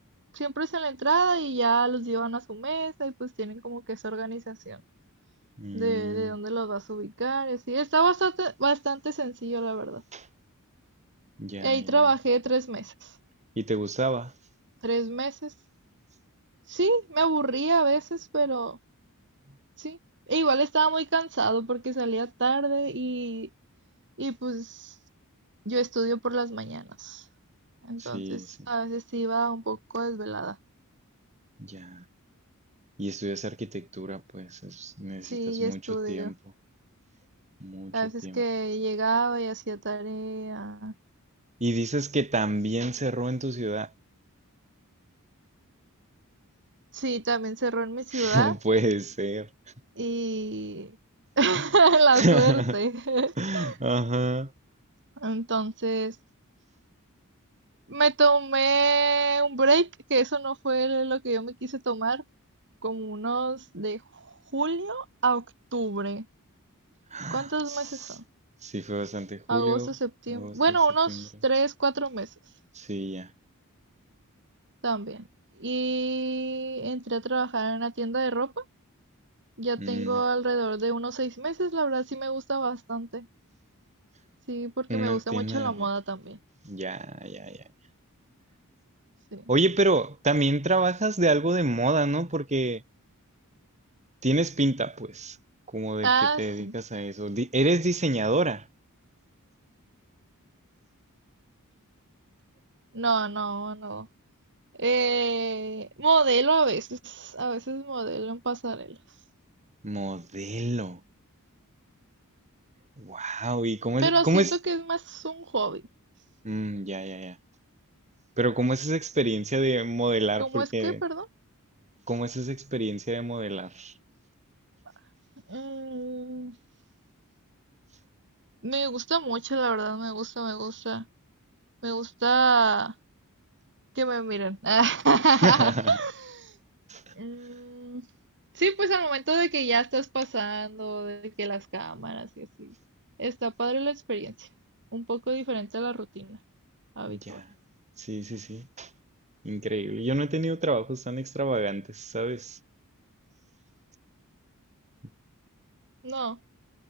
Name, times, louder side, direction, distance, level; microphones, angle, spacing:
voice 1, 0.3-4.8 5.7-10.0 11.6-13.1 14.8-15.5 16.7-18.8 19.8-20.0 20.3-23.5 24.2-24.9 25.7-27.2 27.8-30.6 35.3-36.3 37.9-40.9 46.9-48.6 50.0-50.9 51.4-53.8 55.2-56.2 57.9-62.2 62.8-64.3 64.5-65.4 65.7-66.3 67.3-68.2 69.5-72.3 74.8-75.2 75.6-78.6 79.6-83.3 84.5-86.4 89.3-89.4 96.0-96.7 102.9-104.1 104.8-109.0 114.0-115.8 120.4-121.3 125.5-126.6 128.6-131.0 131.8-132.9 134.0-136.5 137.2-138.1 138.6-142.7 143.2-144.5 144.9-146.4 147.0-147.4 156.0-156.4, right 3 dB, 55° right, 7.0 m, -26 dB
voice 2, 5.6-6.3 10.1-10.3 11.4-11.9 13.6-14.3 28.0-28.5 31.7-32.0 33.0-35.8 36.1-36.3 37.6-38.4 41.6-43.9 48.1-49.5 52.2-52.7 53.4-54.5 67.1-68.1 68.6-69.9 70.3-70.5 71.1-71.2 72.7-73.3 79.8-80.2 84.9-85.9 86.6-87.6 89.5-92.8 94.2-95.4 95.7-96.1 96.4-98.6 109.8-111.0 113.0-114.5 116.4-117.4 118.4-121.0 122.1-123.9 135.4-136.0 136.9-137.0 147.1-147.5 148.0-148.9 149.4-152.6, right 2 dB, 30° right, 7.7 m, -28 dB
head